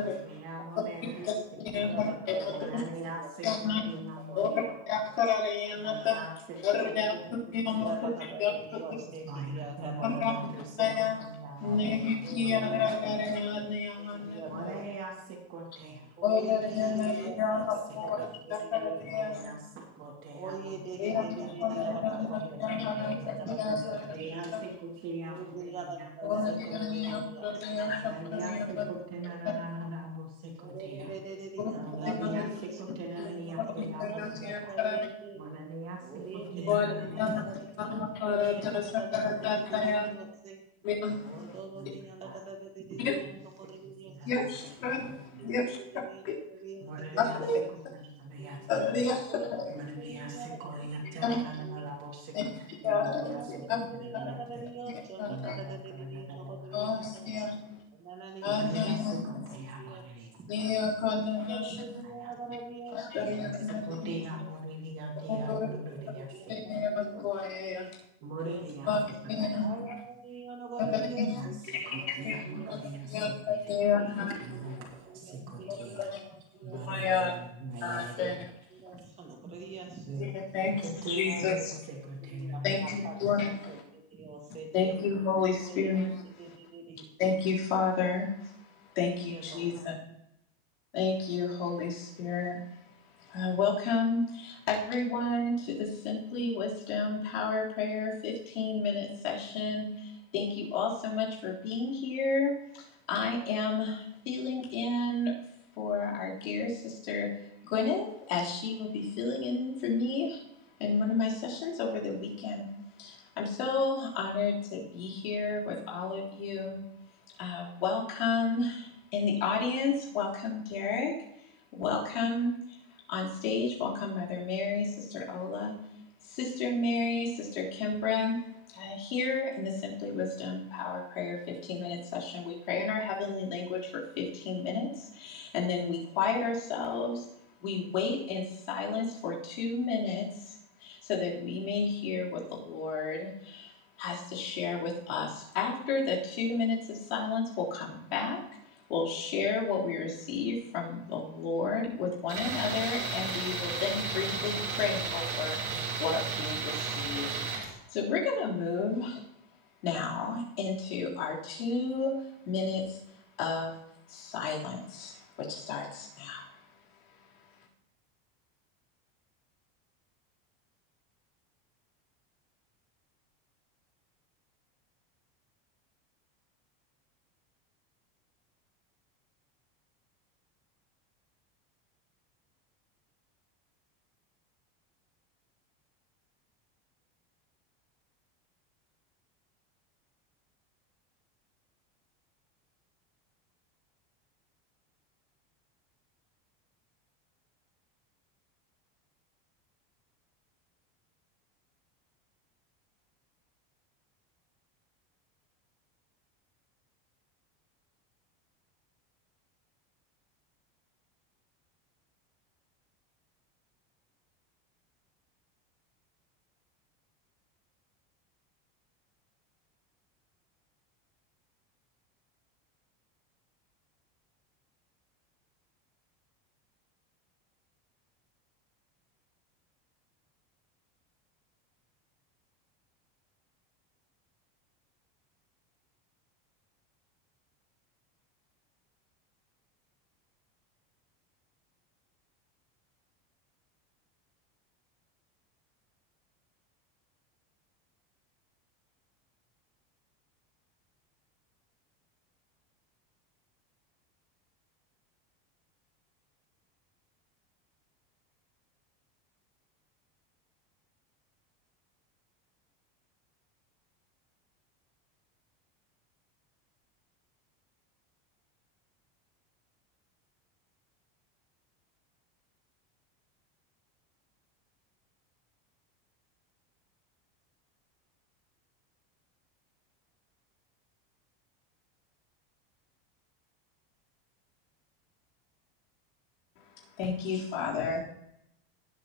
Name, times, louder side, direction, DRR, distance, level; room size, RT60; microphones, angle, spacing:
voice 1, 0.0-1.3 1.8-1.9 2.5-4.7 5.8-7.0 9.2-13.2 13.6-13.7 14.0-14.1 14.5-16.2 16.7-16.9 17.9-18.2 19.0-23.3 23.9-27.2 27.8-31.1 31.8-34.8 35.4-37.3 38.4-38.6 39.3-39.5 41.1-42.4 42.9-43.3 43.6-44.6 45.0-45.6 46.8-47.4 47.7-48.9 49.7-54.4 55.3-57.0 57.3-57.5 58.5-60.4 60.7-60.8 62.0-62.3 63.2-66.6 68.2-68.9 69.4-69.7 70.8-73.8 74.2-76.1 76.6-78.4 78.8-78.9 80.1-83.3, right 2 dB, 50° right, -3 dB, 2.6 m, -42 dB
voice 2, 1.0-1.4 1.7-3.3 3.8-4.0 4.3-4.8 6.5-10.7 12.2-13.1 14.0-14.9 16.2-19.3 20.3-22.9 23.2-24.4 25.2-28.8 29.2-29.3 30.6-32.9 33.2-35.4 36.0-40.6 41.2-44.4 45.4-47.8 48.4-48.7 49.3-49.6 50.0-50.7 51.0-51.9 53.2-57.3 57.9-59.0 59.5-60.0 61.0-63.7 64.3-64.5 65.6-67.2 67.6-67.9 68.4-68.6 69.6-72.7 73.9-74.3 74.7-74.8 75.1-76.3 76.5-77.2 78.2-78.3 78.7-80.2 82.3-83.2 83.4-83.8 84.1-85.0 85.6-85.9 86.4-87.1 89.0-89.8, right 4 dB, 25° right, 2 dB, 1.9 m, -44 dB
voice 3, 1.7-2.8 3.4-3.8 4.3-4.5 4.9-6.2 6.6-7.1 7.5-7.9 8.4-8.8 10.0-10.3 10.8-11.2 11.6-14.7 16.2-18.2 18.5-19.5 21.0-21.9 22.6-24.0 24.5-24.7 26.3-28.6 31.6-31.7 32.2-32.4 33.2-33.3 33.8-35.0 36.7-36.9 37.2-37.4 37.8-40.1 40.8-41.4 43.0-43.2 44.3-45.1 45.4-45.8 46.2-46.3 47.2-47.6 48.7-49.7 51.2-51.4 52.3-52.4 52.8-53.3 53.7-53.8 55.2-55.6 56.7-57.6 58.4-59.2 60.5-62.0 62.9-64.1 65.3-65.6 66.5-67.9 68.9-69.0 69.3-69.7 71.2-71.3 71.7-71.9 72.2-72.4 73.1-74.3 75.7-76.2 76.9-77.3 77.8-78.3 80.3-80.7 81.1-81.8 82.6-83.7 84.7-86.2 87.2-89.9 90.9-92.6 93.2-102.5 103.1-105.3 105.8-107.3 107.6-110.4 110.8-112.7 113.0-116.8 117.4-121.1 121.7-122.8 123.1-125.8 126.2-128.4 128.7-137.3 137.6-148.4 148.9-157.3 157.6-159.2 159.8-162.1 162.5-163.0 163.4-163.7 164.1-166.5 287.0-288.0, left 5 dB, 80° left, -4 dB, 3.9 m, -31 dB
Tools, 152.3-157.7, right 4 dB, 85° right, 3.6 m, -34 dB
18.0 x 8.4 x 3.0 m, 0.79 s
supercardioid pair, 165°, 29 cm